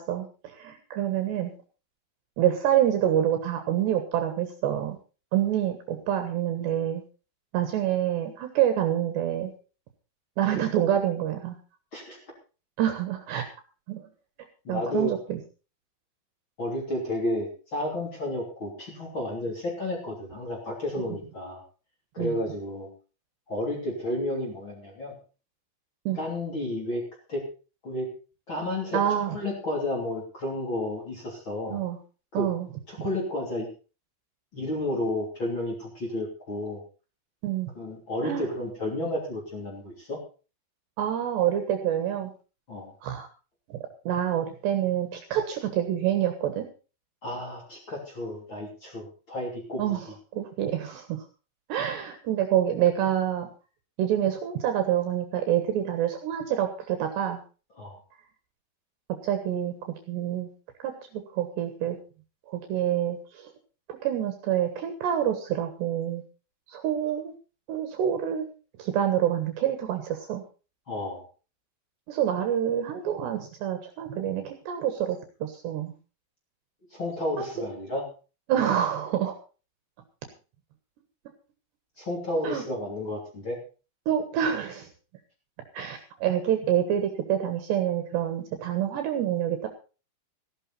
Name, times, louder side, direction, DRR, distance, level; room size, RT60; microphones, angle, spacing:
voice 1, 0.5-1.5 2.4-5.0 5.3-7.0 7.5-9.5 10.4-11.6 12.8-13.4 13.9-14.0 14.7-15.4 22.2-22.3 26.1-26.2 28.9-29.4 31.7-32.0 32.3-32.7 37.4-37.7 38.2-38.5 41.0-42.3 43.0-43.3 43.7-43.8 44.1-46.7 49.8-50.0 50.3-51.2 51.7-53.5 54.0-57.4 59.2-60.5 60.8-62.0 62.5-63.5 64.0-66.2 66.7-67.3 67.7-68.5 68.8-70.4 72.1-75.9 77.4-77.5 78.5-79.3 82.4-82.6 84.1-84.9 85.7-89.7, right 10 dB, 70° right, 7 dB, 3.0 m, -27 dB
voice 2, 14.6-15.1 16.6-21.6 22.1-22.9 23.5-25.1 26.1-27.0 27.3-27.4 27.8-28.1 28.5-31.8 32.3-32.5 32.9-33.7 34.5-36.8 37.7-40.2 42.7-42.9 47.2-50.0 57.8-58.0 70.9-71.2 76.9-78.0 82.0-83.6, left 1 dB, 30° left, -2 dB, 3.0 m, -31 dB
14.5 x 12.0 x 4.2 m, 0.34 s
omnidirectional pair, 6.0 m